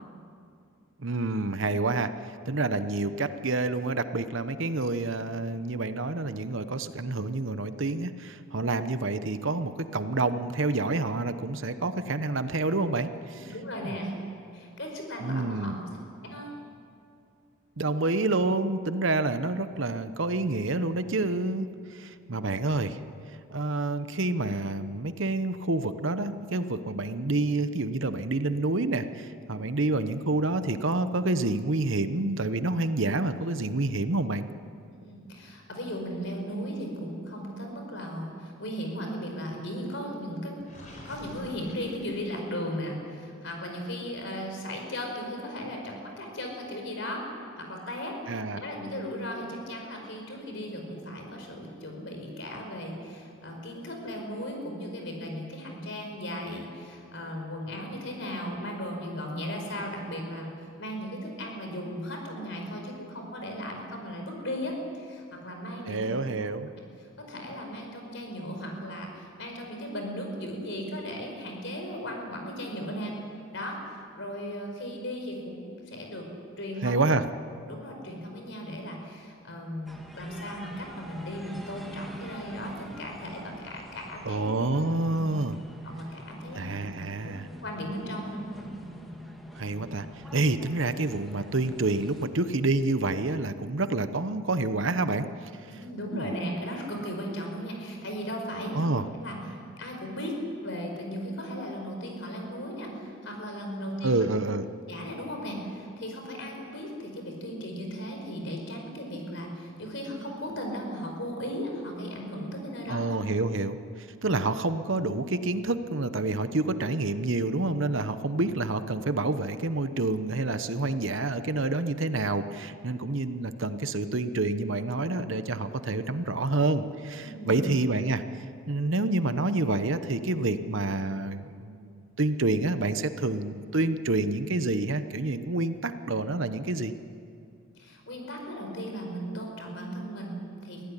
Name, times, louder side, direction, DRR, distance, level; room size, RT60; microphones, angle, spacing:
voice 1, 1.0-13.5 13.8-14.0 15.2-15.8 17.8-23.0 23.5-34.5 48.3-48.6 65.9-66.7 76.8-77.3 84.2-85.6 86.5-87.5 89.6-95.2 95.7-95.8 96.1-96.3 98.7-99.1 104.0-104.7 112.9-128.2 128.7-136.9, right 2 dB, 65° right, 11 dB, 0.9 m, -28 dB
voice 2, 13.3-14.2 14.5-15.9 16.2-16.5 35.0-40.6 41.0-47.2 47.6-60.5 60.8-66.2 67.2-73.1 73.5-76.3 76.6-77.0 77.7-84.5 85.1-85.2 85.8-86.6 87.2-88.8 95.7-100.4 100.6-104.2 104.9-113.1 127.2-127.7 137.7-140.8, equal, 60° left, 2 dB, 5.2 m, -36 dB
Gurgling, 40.6-42.8, equal, 35° left, 4.9 m, -47 dB
sound 1, 79.9-92.3, equal, ahead, 1.8 m, -46 dB
23.5 x 16.0 x 10.0 m, 2.4 s
head